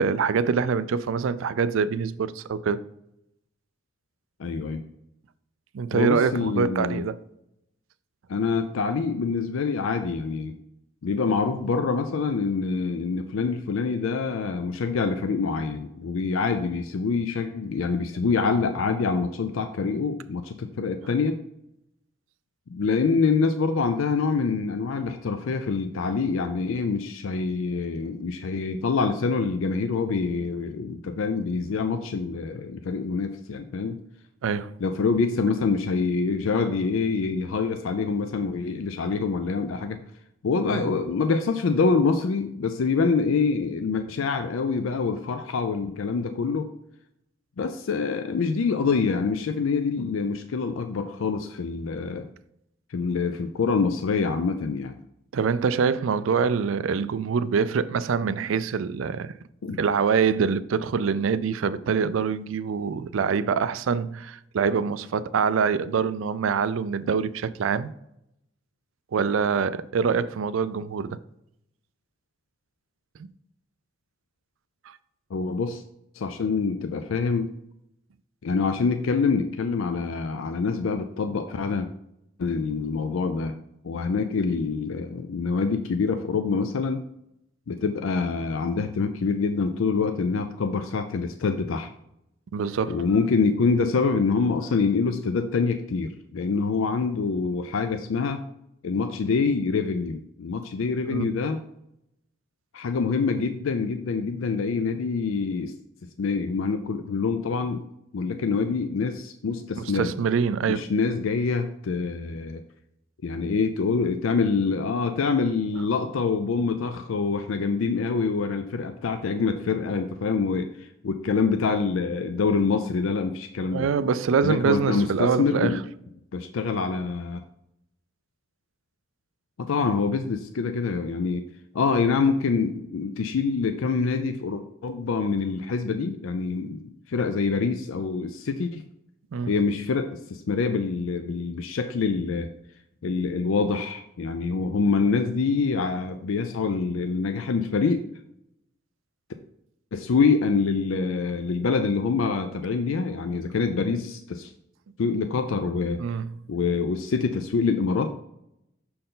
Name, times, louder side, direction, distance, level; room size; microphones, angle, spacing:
voice 1, 0.0-2.8 5.7-7.2 34.4-34.7 40.7-40.8 55.3-59.3 59.8-67.9 69.1-71.2 74.9-75.0 92.5-93.0 101.1-101.3 109.8-110.9 123.7-125.7 139.3-139.5 156.0-156.3, right 6 dB, 80° right, 0.4 m, -25 dB
voice 2, 4.4-4.8 5.9-7.1 8.3-10.5 11.0-21.4 22.7-34.0 34.8-40.0 40.4-46.7 47.6-52.3 52.9-55.0 59.6-59.8 75.3-75.8 76.1-77.5 78.4-81.9 82.4-83.6 83.8-87.1 87.7-91.9 92.9-98.4 98.8-101.6 102.7-105.7 106.2-107.8 108.1-110.1 110.7-112.6 113.2-123.9 124.4-125.8 126.3-127.4 129.6-131.4 131.7-138.8 139.5-142.5 143.0-148.1 149.9-154.5 155.0-156.0 156.5-158.1, left 4 dB, 85° left, 0.4 m, -25 dB
6.6 x 4.3 x 3.8 m
head